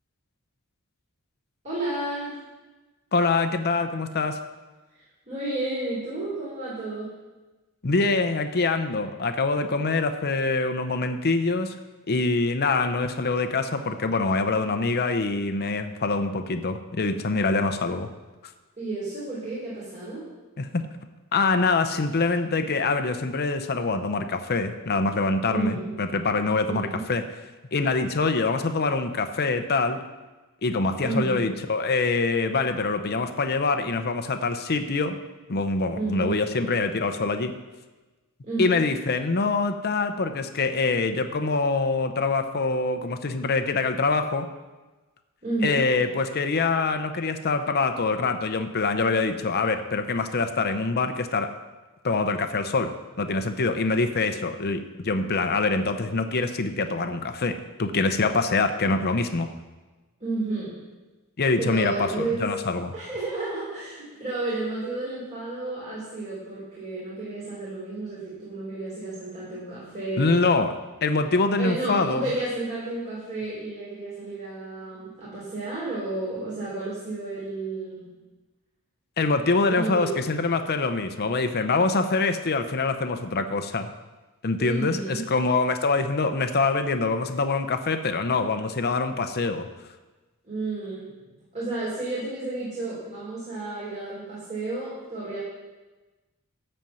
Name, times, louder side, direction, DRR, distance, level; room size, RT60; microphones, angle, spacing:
voice 1, 1.6-2.4 4.9-7.1 18.8-20.3 25.5-25.9 26.7-27.0 31.0-31.4 35.9-36.4 38.4-38.8 45.4-45.8 60.2-60.8 61.6-62.5 62.9-70.3 71.6-78.1 79.7-80.3 84.6-85.2 90.4-91.1 91.5-95.4, right 2 dB, 35° right, -8 dB, 3.4 m, -31 dB
voice 2, 3.1-4.4 7.8-11.8 12.1-18.1 20.6-20.8 21.3-27.2 27.7-30.0 30.6-35.2 35.5-37.5 38.6-44.5 45.6-51.5 52.0-52.9 53.2-57.5 57.8-59.5 61.4-62.9 70.2-70.7 71.0-72.3 79.2-83.9 84.4-89.7, left 3 dB, 45° left, 7 dB, 0.7 m, -24 dB
13.0 x 4.4 x 7.7 m, 1.2 s
head